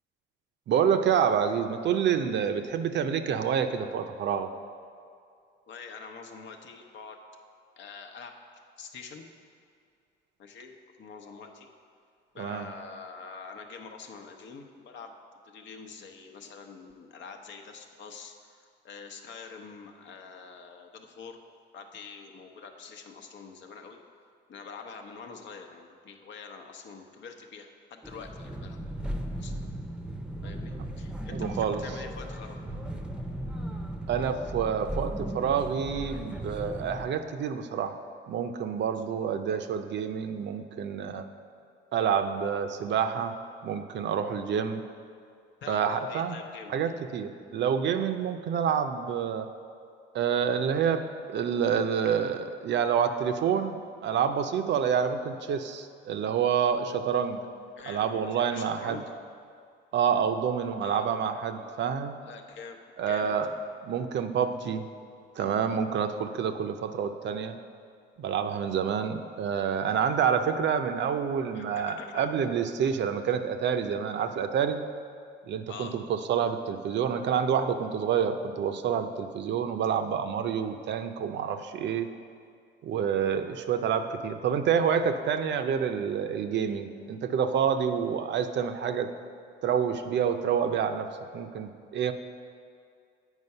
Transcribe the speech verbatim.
بقول لك يا عبد العزيز، ما تقول لي إن بتحب تعمل ايه كهوايه كده في وقت فراغك؟ والله انا معظم وقتي بقعد آه، العب ستيشن. ماشي، معظم وقتي ب... تمام. انا جيمر اصلا قديم، بلعب فيديو جيمز زي مثلا العاب زي لاست اوف اس، سكايرم، جاد اوف وور. الالعاب دي موجوده على البلاي ستيشن اصلا من زمان قوي. انا بلعبها من وانا صغير، يعني دي هوايه انا اصلا كبرت بيها لحد دلوقتي يعني بلعب اصلا. فاهمني؟ انت حلو بتحب تعمل ايه خالص. في وقت فراغك؟ انا في في وقت فراغي ب- حاجات كتير بصراحه. ممكن برضو اديها شويه جيمنج، ممكن العب سباحه، ممكن اروح الجيم. تلعب ايه طيب جيمنج؟ فحاجات كتير. لو جيمنج ممكن العب آه، اللي هي ال ال يعني لو على التليفون العاب بسيطه، ولا يعني ممكن تشيس اللي هو شطرنج، حلو، العبه بتلعب اونلاين مع حد. الشطرنج؟ اه، او دومينو العبها مع حد، فاهم؟ لا، جامد جامد. آه ممكن بابجي. تمام، ممكن ادخل كده كل فترة والتانية. بلعبها من زمان. آه انا عندي على فكرة من اول ما قبل بلاي ستيشن، لما كانت اتاري زمان، عارف الاتاري اللي انت كنت اه، بتوصلها بالتلفزيون؟ انا كان عندي واحدة كنت صغير، كنت بوصلها بالتلفزيون وبلعب بقى ماريو وتانك ومعرفش ايه وشوية العاب كتير. طب انت ايه هواياتك تانية غير ال- الجيمنج؟ انت كده فاضي وعايز تعمل حاجة تروش بيها وتروق بيها على نفسك، ممكن ايه؟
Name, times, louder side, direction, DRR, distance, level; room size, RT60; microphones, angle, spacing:
voice 1, 0.7-4.5 12.4-12.7 31.3-31.8 34.1-38.0 38.3-41.3 41.9-43.3 43.6-44.8 45.7-46.4 46.7-49.5 50.1-51.0 51.3-57.4 57.9-59.0 59.9-62.1 63.0-63.5 63.8-64.9 65.4-67.6 68.2-74.8 75.5-82.1 82.8-89.1 89.6-92.1, right 7 dB, 65° right, 8 dB, 0.5 m, -28 dB
voice 2, 5.7-7.2 7.8-8.3 8.8-9.2 10.4-11.7 12.3-15.1 15.4-18.3 18.8-21.4 21.7-24.0 24.5-28.8 29.4-29.5 30.4-32.6 45.6-46.8 57.8-59.0 60.8-61.2 61.5-61.7 62.2-62.8 63.1-63.3 71.5-72.3 75.7-76.0, left 5 dB, 70° left, 4 dB, 0.8 m, -45 dB
sound 1, 28.0-37.1, right 1 dB, 5° right, 0.6 m, -36 dB
8.1 x 4.7 x 5.5 m, 2.3 s
cardioid pair, 90°, 20 cm